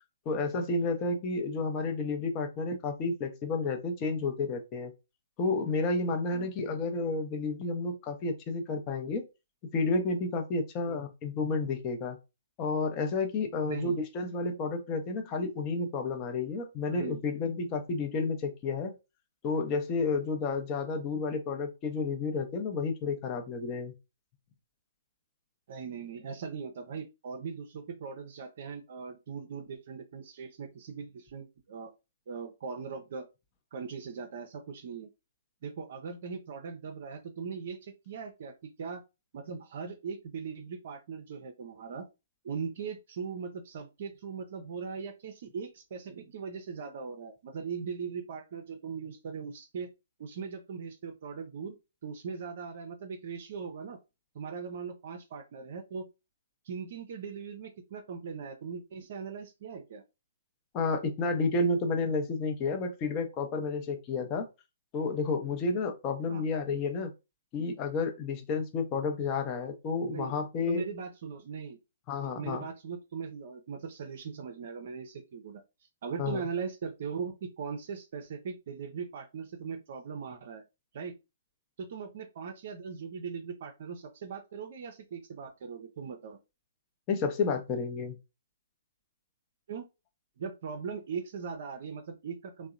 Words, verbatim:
तो ऐसा सीन रहता है कि जो हमारे डिलीवरी पार्टनर है काफी फ्लेक्सिबल रहते हैं, चेंज होते रहते हैं। तो मेरा ये मानना है ना कि अगर डिलीवरी हम लोग काफी अच्छे से कर पाएंगे तो फीडबैक में भी काफी अच्छा इम्प्रूवमेंट दिखेगा। और ऐसा है कि अ, जो नहीं। डिस्टेंस वाले प्रोडक्ट रहते हैं ना, खाली उन्हीं में प्रॉब्लम आ रही है। मैंने फीडबैक भी काफी डिटेल में चेक किया है। तो जैसे अ, जो दा- ज्यादा दूर वाले प्रोडक्ट के जो रिव्यू रहते हैं ना, वही थोड़े खराब लग रहे हैं। नहीं नहीं नहीं, ऐसा नहीं होता भाई। और भी दूसरों के प्रोडक्ट्स जाते हैं दूर दूर, डिफरेंट डिफरेंट स्टेट्स में, किसी भी different corner of the country से जाता है, ऐसा कुछ नहीं है। देखो, अगर कहीं प्रोडक्ट दब रहा है तो तुमने ये चेक किया है क्या कि क्या, मतलब हर एक डिलीवरी पार्टनर जो है तुम्हारा, उनके थ्रू, मतलब सबके थ्रू मतलब हो रहा है, या किसी एक स्पेसिफिक की वजह से ज्यादा हो रहा है? मतलब एक डिलीवरी पार्टनर जो तुम यूज करे उसके, उसमें जब तुम भेजते हो प्रोडक्ट दूर, तो उसमें ज्यादा आ रहा है, मतलब एक रेशियो होगा ना। तुम्हारा अगर मान लो पांच पार्टनर है तो किन किन के डिलीवरी में कितना कंप्लेन आया, तुमने इसे एनालाइज किया है क्या? आ, इतना डिटेल में तो मैंने एनालिसिस नहीं किया, बट फीडबैक प्रॉपर मैंने चेक किया था। तो देखो, मुझे ना प्रॉब्लम हाँ। ये आ रही है ना कि अगर डिस्टेंस में प्रोडक्ट जा रहा है तो नहीं वहां पे। तो मेरी बात सुनो, नहीं, हाँ हाँ मेरी हाँ बात सुनो तो तुम्हें मतलब सोल्यूशन समझ में आएगा मैंने इसे क्यों बोला। अगर तुम हाँ एनालाइज करते हो कि कौन से स्पेसिफिक डिलीवरी पार्टनर से तुम्हें प्रॉब्लम आ रहा है, राइट, तो तुम अपने पांच या दस जो भी डिलीवरी पार्टनर हो सबसे बात करोगे या सिर्फ एक से बात करोगे, तुम बताओ। नहीं, सबसे बात करेंगे। क्यों? जब प्रॉब्लम एक से ज्यादा आ रही है, मतलब एक का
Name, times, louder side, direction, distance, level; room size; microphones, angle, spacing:
voice 1, 0.3-4.9 5.4-9.3 9.7-12.2 12.6-18.9 19.4-23.9 60.7-64.5 64.9-67.1 67.5-70.8 72.1-72.6 76.2-76.4 87.1-88.2, left 3 dB, 30° left, 0.6 m, -31 dB
voice 2, 13.6-14.0 16.9-17.2 25.7-31.9 32.3-33.3 33.7-35.1 35.6-39.0 39.3-42.1 42.4-49.9 50.2-51.7 52.0-54.0 54.3-56.1 56.6-60.0 66.3-66.4 70.1-70.3 70.7-71.8 72.2-75.6 76.0-80.6 80.9-81.1 81.8-86.4 89.7-89.9 90.4-92.7, right 6 dB, 55° right, 0.4 m, -39 dB
2.6 x 2.0 x 2.4 m
figure-of-eight pair, 130°, 0 cm